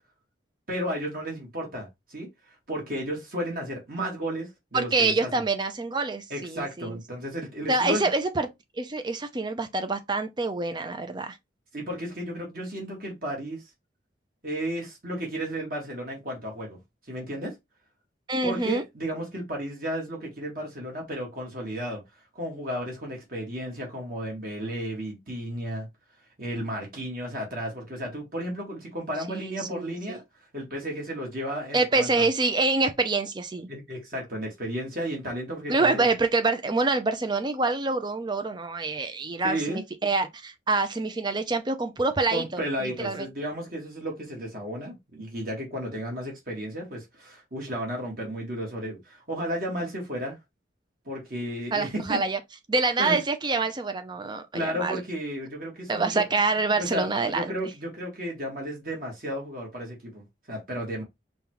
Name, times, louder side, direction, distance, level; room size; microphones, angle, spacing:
voice 1, 0.7-2.3 2.7-5.4 6.3-8.1 11.7-13.6 14.4-16.8 17.1-17.5 18.4-22.0 22.3-25.9 26.4-30.2 30.5-32.3 33.7-36.1 39.4-39.8 42.3-50.3 51.0-52.2 53.0-53.2 54.5-56.2 56.7-61.0, equal, 50° right, 1.6 m, -33 dB
voice 2, 4.7-7.0 7.7-8.5 8.8-11.4 18.3-18.8 29.3-30.2 31.7-33.7 35.7-43.3 51.7-52.4 52.7-55.0 55.9-57.5, right 3 dB, 25° right, 0.5 m, -26 dB
5.2 x 2.3 x 3.0 m
head